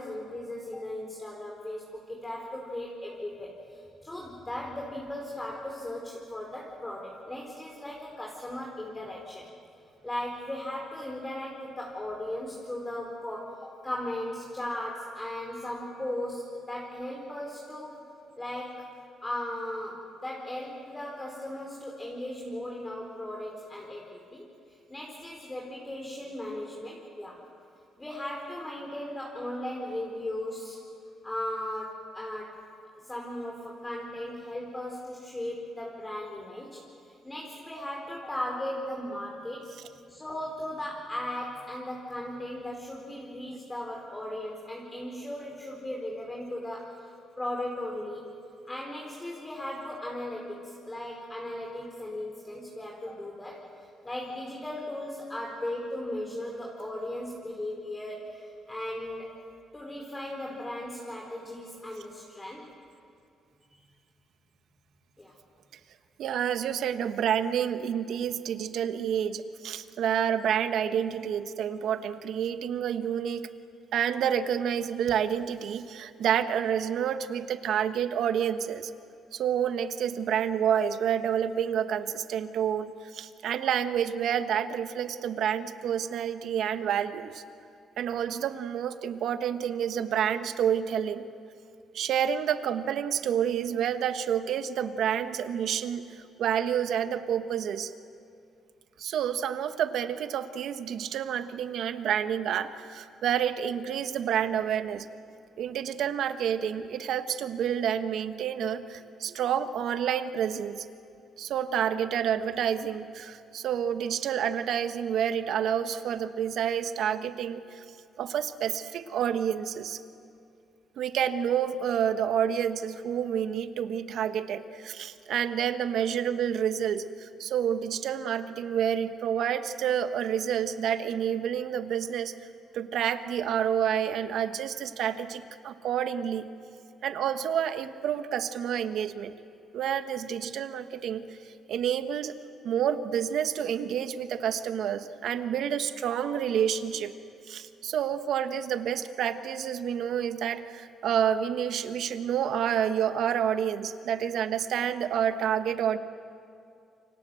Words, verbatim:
increases in the Instagram, Facebook, it has to create everywhere. Through that, the people start to search for that product. Next is like a customer interaction. Like we have to interact with the audience through the comments, charts, and some posts that help us to like uh, that help the customers to engage more in our products and everything. Next is reputation management. Yeah, we have to maintain the online reviews. Uh, uh, some of the content help us to shape the brand image. Next, we have to target the markets. So, through the ads and the content that should be reached our audience and ensure it should be relevant to the product only. And next is we have to analytics, like analytics and instance, we have to do that. Like digital tools are there to measure the audience behavior and to refine the brand strategies and the strength. Yeah. Yeah, as you said, the branding in this digital age, where brand identity is the important, creating a unique and the recognizable identity that resonates with the target audiences. So next is the brand voice, where developing a consistent tone and language where that reflects the brand's personality and values. And also the most important thing is the brand storytelling, sharing the compelling stories where that showcase the brand's mission, values, and the purposes. So, some of the benefits of these digital marketing and branding are where it increases the brand awareness. In digital marketing, it helps to build and maintain a strong online presence. So, targeted advertising. So, digital advertising, where it allows for the precise targeting of a specific audiences. We can know uh, the audiences whom we need to be targeted, and then the measurable results. So digital marketing, where it provides the uh, results that enabling the business to track the R O I and adjust the strategic accordingly. And also uh, improved customer engagement, where this digital marketing enables more business to engage with the customers and build a strong relationship. So for this, the best practices we know is that uh, we need, we should know our your, our audience, that is understand our target audience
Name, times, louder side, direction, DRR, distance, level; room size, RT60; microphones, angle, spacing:
voice 1, 0.0-9.5 10.0-18.1 18.4-18.9 19.2-24.5 24.9-27.4 28.0-30.8 31.2-32.6 32.9-39.7 40.1-48.3 48.6-59.3 59.7-62.7 63.7-63.8 65.2-65.3 70.4-70.6, left 1 dB, 15° left, -2 dB, 4.6 m, -37 dB
voice 2, 66.2-73.5 73.9-78.9 79.3-87.4 88.0-91.2 91.9-96.0 96.4-97.9 99.0-105.1 105.6-110.9 111.4-117.8 118.2-120.0 121.0-132.3 132.7-136.5 137.0-139.3 139.7-142.3 142.6-147.1 147.5-156.0, right 9 dB, 75° right, 9 dB, 1.3 m, -29 dB
28.5 x 25.5 x 7.8 m, 2.5 s
cardioid pair, 90°, 0 cm